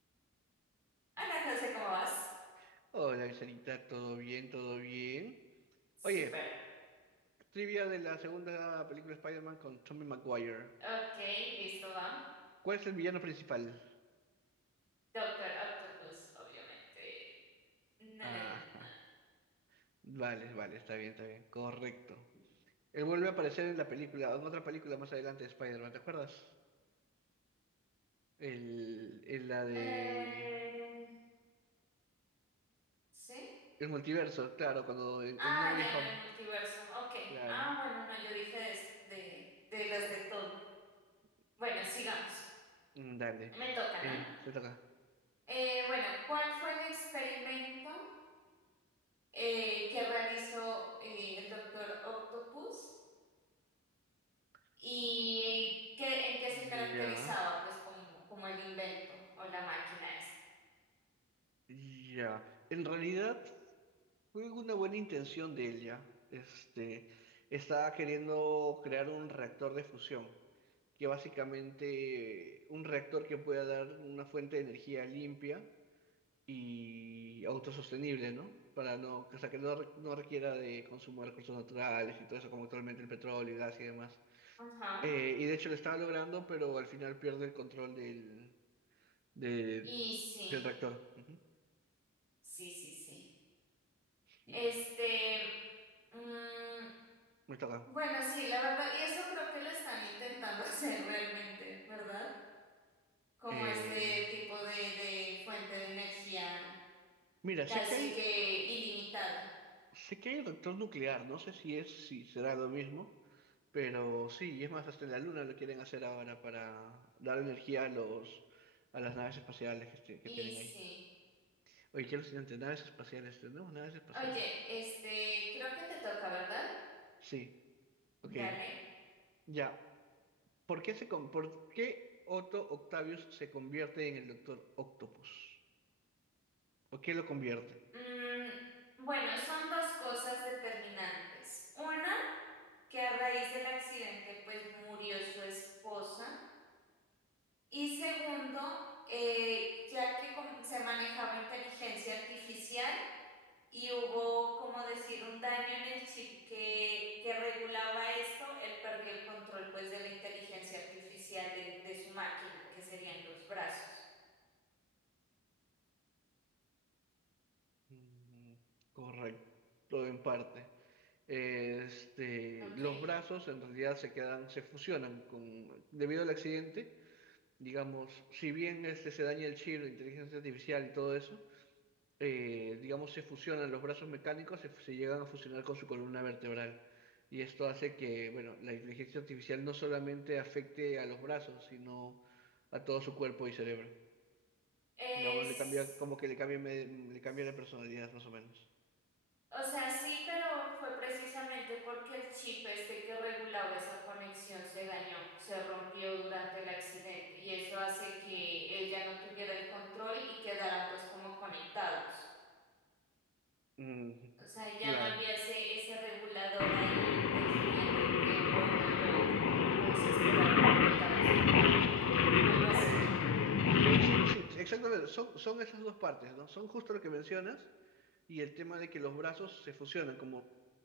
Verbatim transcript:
Hola José, ¿cómo vas? Hola, Sarita, ¿todo bien? ¿Todo bien? Súper. Oye, trivia de la segunda película de Spider-Man con Tobey Maguire. Ok, listo, va. ¿Cuál es el villano principal? Doctor Octopus, obviamente. Na, na, na, na, na. Ajá. Vale, vale, está bien, está bien. Correcto. Él vuelve a aparecer en la película, en otra película más adelante de Spider-Man, ¿te acuerdas? El, en la de... Eh, ¿sí? El multiverso, claro, cuando en, en Ah, No Way ya en el Home. multiverso. Ok. Ah, Claro. bueno, no, yo dije de, de, de las de todo. Bueno, sigamos. Mm, dale. Me toca, ¿no? Eh, te toca. Eh, bueno, ¿cuál fue el experimento eh, que realizó eh, el Doctor Octopus? ¿Y qué, en qué se Ya, caracterizaba, pues, como, como el invento o la máquina esta? ya. En realidad fue una buena intención de ella. Este, estaba queriendo crear un reactor de fusión, que básicamente un reactor que pueda dar una fuente de energía limpia y autosostenible, ¿no? Para no, o sea, que no, re- no requiera de consumo de recursos naturales y todo eso, como actualmente el petróleo, el gas y demás. Ajá. Eh, y de hecho lo estaba logrando, pero al final pierde el control del, Y del, del sí, reactor. Ujú. sí, sí, sí. Este, mm, Me toca. bueno, sí, la verdad, y eso creo que lo están intentando hacer realmente, ¿verdad? Como este Eh, tipo de, de fuente de energía Mira, sé que casi hay, que ilimitada. sé que hay reactor nuclear, no sé si es, si será lo mismo, pero sí, y es más, hasta en la Luna lo quieren hacer ahora para dar energía a los, a las naves espaciales que, este- que Y tienen ahí. sí. Oye, qué alucinante, naves espaciales, ¿tenemos naves espaciales? Oye, este, creo que te toca, ¿verdad? Sí, ok. Dale. Ya. ¿Por qué se, con- por qué Otto Octavius se convierte en el Doctor Octopus? ¿Por qué lo convierte? Mm, bueno, son dos cosas determinantes. Una, que a raíz del accidente pues murió su esposa. Y segundo, eh, ya que com- se manejaba inteligencia artificial y hubo, como decir, un daño en el chip que, que regulaba esto, él perdió el control pues de la inteligencia artificial de, de su máquina, que serían los brazos. Mm, correcto, en parte. Este, ¿Ok? los brazos en realidad se quedan, se fusionan con, debido al accidente, digamos, si bien este, se daña el chip, la inteligencia artificial y todo eso, eh, digamos, se fusionan los brazos mecánicos, se, se llegan a fusionar con su columna vertebral. Y esto hace que, bueno, la inteligencia artificial no solamente afecte a los brazos, sino a todo su cuerpo y cerebro. Digamos, le cambia, Es, como que le cambia, me- le cambia la personalidad, más o menos. o sea, sí, pero fue precisamente porque el chip este que regulaba esa conexión se dañó, se rompió durante el accidente y eso hace que él ya no tuviera el control y quedaran pues como conectados. O Mm, sea, ya no había claro. ese, ese regulador ahí definiendo entre o uno o otro. Entonces quedaron conectados directamente. Algo así. Sí, sí, sí, exactamente. Son, son esas dos partes, ¿no? Son justo lo que mencionas y el tema de que los brazos se fusionan, como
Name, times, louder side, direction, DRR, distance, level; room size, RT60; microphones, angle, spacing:
voice 1, 1.2-2.3 6.3-6.5 10.8-12.2 15.1-17.2 18.0-18.9 29.7-31.1 33.1-33.5 35.4-38.8 39.0-39.4 39.7-40.6 41.6-42.4 43.5-44.2 45.5-48.1 49.3-52.9 54.8-55.7 56.0-60.3 84.6-85.1 89.8-90.6 92.4-93.2 94.5-95.5 96.1-96.9 97.9-102.3 103.4-106.7 107.7-109.5 120.3-121.0 124.1-126.7 128.2-128.7 137.9-138.5 139.0-142.4 142.9-146.3 147.7-148.8 149.1-149.6 149.9-153.0 153.7-164.0 172.8-173.0 195.0-195.6 199.5-212.2 214.5-219.2 219.8-221.9 222.4-223.0, equal, 10° right, -7 dB, 3.5 m, -41 dB
voice 2, 2.6-5.3 6.0-6.3 7.5-10.7 12.6-13.8 18.2-18.9 20.0-22.2 22.9-26.5 28.4-30.5 33.8-36.1 37.3-37.7 43.0-43.5 44.0-44.8 56.7-57.3 61.7-62.4 62.7-63.4 64.3-66.0 66.3-70.3 71.0-75.6 76.5-84.6 85.0-88.5 89.4-89.9 90.5-91.4 97.5-97.8 103.5-104.2 107.4-108.2 109.9-113.1 113.7-120.7 121.7-124.3 127.2-127.5 128.3-128.6 129.5-129.8 130.7-132.0 132.3-135.6 136.9-137.8 167.9-168.6 169.0-169.4 169.9-170.7 171.3-181.6 182.2-186.7 187.0-193.9 195.2-198.6 213.8-214.3 214.8-215.1 222.8-223.1 223.8-227.6 228.3-230.4, right 5 dB, 45° right, 12 dB, 0.4 m, -41 dB
Singing, 216.6-224.3, left 7 dB, 65° left, 0.3 m, -29 dB
13.5 x 5.9 x 5.0 m, 1.5 s
head